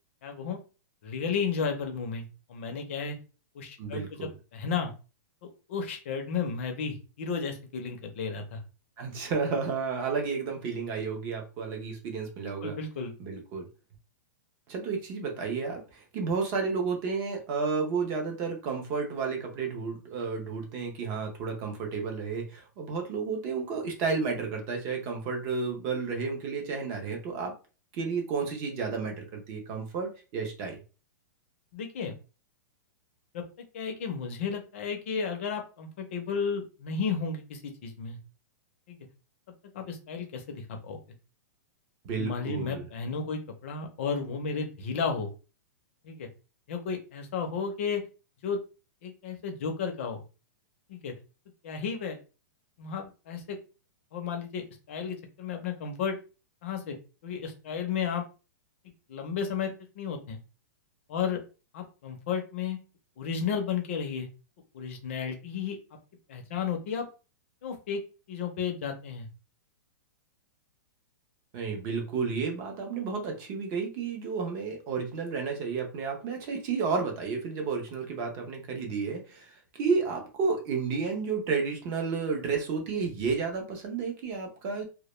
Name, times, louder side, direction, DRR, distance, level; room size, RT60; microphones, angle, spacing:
voice 1, 0.2-0.6 1.0-3.2 3.5-4.9 5.4-8.6 12.4-13.1 31.7-32.1 33.3-33.4 33.7-38.2 38.9-39.0 39.7-41.0 42.2-45.3 46.0-46.3 46.7-48.0 48.4-48.6 49.0-50.2 50.9-51.1 51.6-52.2 52.8-53.6 54.1-56.2 56.6-57.0 57.2-58.2 59.1-59.7 60.0-60.4 61.1-61.4 61.7-62.8 63.2-64.3 64.7-65.8 66.3-67.1 67.6-68.0 68.3-69.3, left 6 dB, 40° left, 4 dB, 0.5 m, -33 dB
voice 2, 3.8-4.3 9.0-12.8 13.2-13.7 14.7-27.5 27.9-30.8 42.0-42.9 71.5-84.9, right 5 dB, 20° right, 3 dB, 0.4 m, -32 dB
2.1 x 2.0 x 2.9 m, 0.33 s
hypercardioid pair, 175°, 11 cm